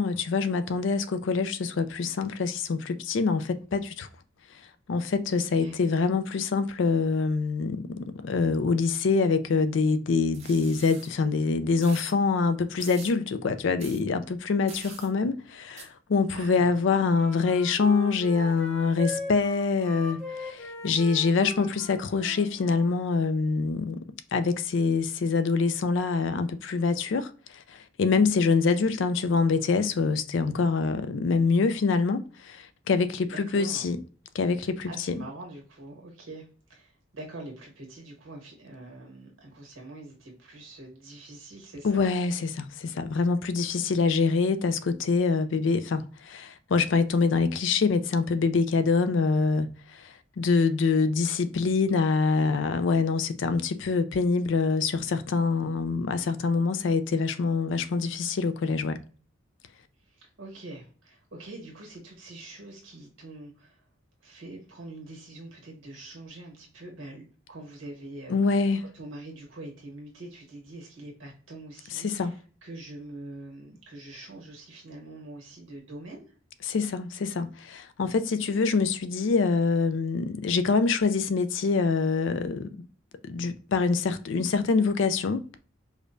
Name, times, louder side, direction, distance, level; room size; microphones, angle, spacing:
voice 1, 0.0-4.1 4.9-34.0 34.3-35.2 41.8-59.0 68.3-68.9 72.0-72.3 76.6-82.9 83.2-85.5, left 4 dB, 65° left, 0.4 m, -25 dB
sound 1, 10.3-11.1 11.8-12.1 12.8-13.1 13.8-14.0 14.7-15.1 15.8-15.9, right 4 dB, 35° right, 0.8 m, -44 dB
voice 2, 16.3-16.7 33.3-33.9 34.6-42.1 60.1-63.8 64.2-67.2 67.5-76.3, right 2 dB, 75° right, 1.5 m, -44 dB
Wind instrument woodwind instrument, 16.6-23.0, left 1 dB, 5° left, 0.9 m, -40 dB
4.9 x 2.2 x 2.6 m
head